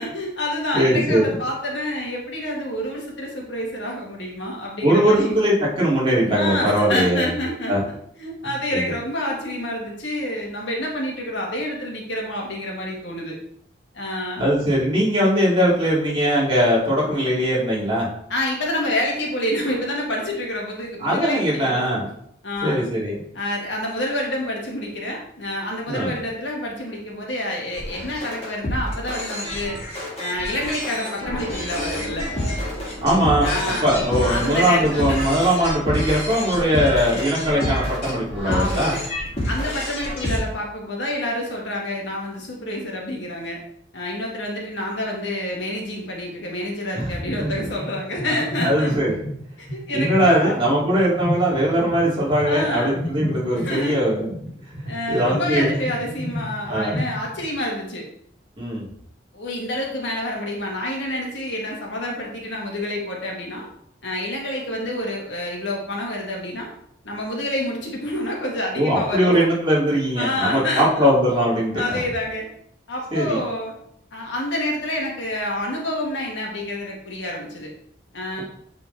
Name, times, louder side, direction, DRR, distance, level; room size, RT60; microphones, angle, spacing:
voice 1, 0.0-5.4 6.4-7.8 8.2-13.4 13.9-14.5 18.3-21.9 22.4-22.9 23.3-29.8 30.2-32.3 33.4-33.9 34.3-35.2 37.9-38.0 38.4-39.0 39.5-43.6 43.9-48.9 49.6-50.6 52.4-53.0 53.6-54.0 54.9-58.0 59.3-63.7 64.0-66.7 67.0-69.4 70.2-71.1 71.7-72.5 72.9-73.8 74.1-77.7 78.1-78.4, left 1 dB, 75° left, -1 dB, 1.7 m, -28 dB
voice 2, 0.7-1.4 4.8-7.3 7.7-7.8 8.7-8.8 14.4-18.1 21.0-22.1 22.6-23.1 25.9-26.1 33.0-33.5 33.8-38.9 46.9-47.6 48.6-49.1 49.9-54.3 55.1-55.7 56.7-57.0 58.6-58.8 68.8-72.0 73.1-73.4, equal, 25° right, -7 dB, 2.5 m, -20 dB
sound 1, 27.8-40.4, equal, 30° left, 2.3 m, -28 dB
sound 2, 31.1-36.7, left 1 dB, 90° left, 1.6 m, -38 dB
sound 3, 47.5-57.6, equal, 85° right, 1.5 m, -32 dB
8.5 x 4.2 x 3.4 m, 0.69 s
head